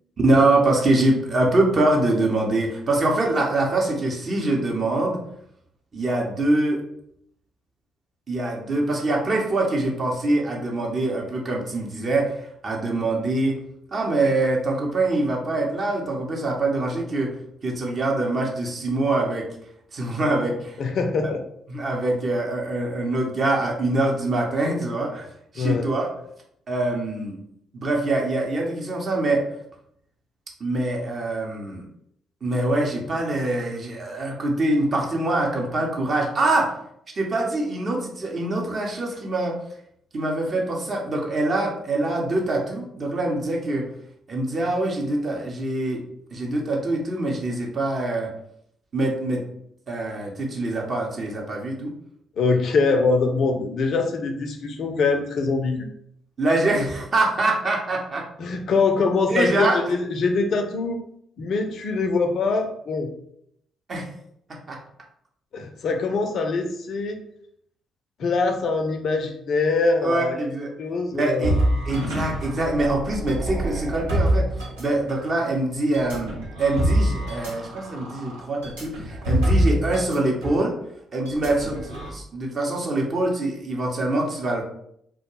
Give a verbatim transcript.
Non, parce que j'ai un peu peur de demander. Parce qu'en fait, la, l'affaire, c'est que si je demande, il y a deux, il y a deux, parce qu'il y a plein de fois que j'ai pensé à demander, un peu comme tu me disais, à demander, ah, mais ton copain, il va pas être là, ou ton copain, ça va pas te déranger que, que tu regardes un match de sumo avec, tu vois, avec, avec euh, un, un autre gars à une heure du matin, tu vois, chez Ouais. toi. Euh, bref, il y a, il y a, il y a des questions comme ça, mais, mais, euh, mais ouais, j'ai pas le, j'ai un côté, une partie de moi a comme pas le courage. Ah! Je t'ai pas dit une autre, situa- une autre chose qui m'a, qui m'avait fait penser ça. Donc, elle a, elle a deux tatous. Donc là, elle me disait que, elle me disait, ah ouais, j'ai deux, ta- j'ai, j'ai deux tatous et tout, mais je les ai pas, euh, mais, mais euh, tu sais, tu les as pas, tu les as pas vus et tout. Ok, bon, d- bon, déjà, c'est des discussions quand même très ambiguës. Là, j'ai, Quand on commence à dire j'ai déjà, des, j'ai des tatous, mais tu les vois pas, bon, ça commence à laisser place à un imaginaire, à ouais, quelque exact. chose. Ben, euh, e- exact, exact. Mais en plus, mais tu sais que c'est quoi le pire en fait? Ben, donc là, elle me dit, euh, elle me dit, euh, je pense qu'elle me dit j'ai trois tatous. Elle me dit j'ai un sur l'épaule. Elle me dit, mais sur- de toute façon, sur l'épaule, tu- éventuellement, tu vas,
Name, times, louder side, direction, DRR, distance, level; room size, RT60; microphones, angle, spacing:
voice 1, 0.2-5.2 5.9-6.8 8.3-12.3 12.6-13.6 13.9-17.3 17.6-19.4 19.9-20.8 21.2-21.3 21.7-25.3 25.5-26.1 26.7-27.4 27.7-29.4 30.6-31.8 32.4-36.7 37.2-39.6 40.1-43.9 44.3-46.0 46.3-48.3 48.9-49.4 49.9-51.9 56.4-58.3 59.3-59.8 63.9-64.1 64.7-64.8 70.0-70.7 71.2-71.6 71.9-74.5 74.8-80.7 81.1-84.6, right 2 dB, 45° right, 0 dB, 0.7 m, -24 dB
voice 2, 20.8-21.4 25.6-25.9 52.4-55.8 58.4-61.0 61.4-63.1 65.5-67.2 68.2-70.4 70.8-71.5, left 4 dB, 55° left, 5 dB, 0.4 m, -23 dB
sound 1, 71.4-75.3 75.9-80.2 80.4-80.6 81.2-82.1, equal, 80° right, 0.7 m, -25 dB
2.3 x 2.1 x 3.1 m, 0.71 s
figure-of-eight pair, 45°, 0 cm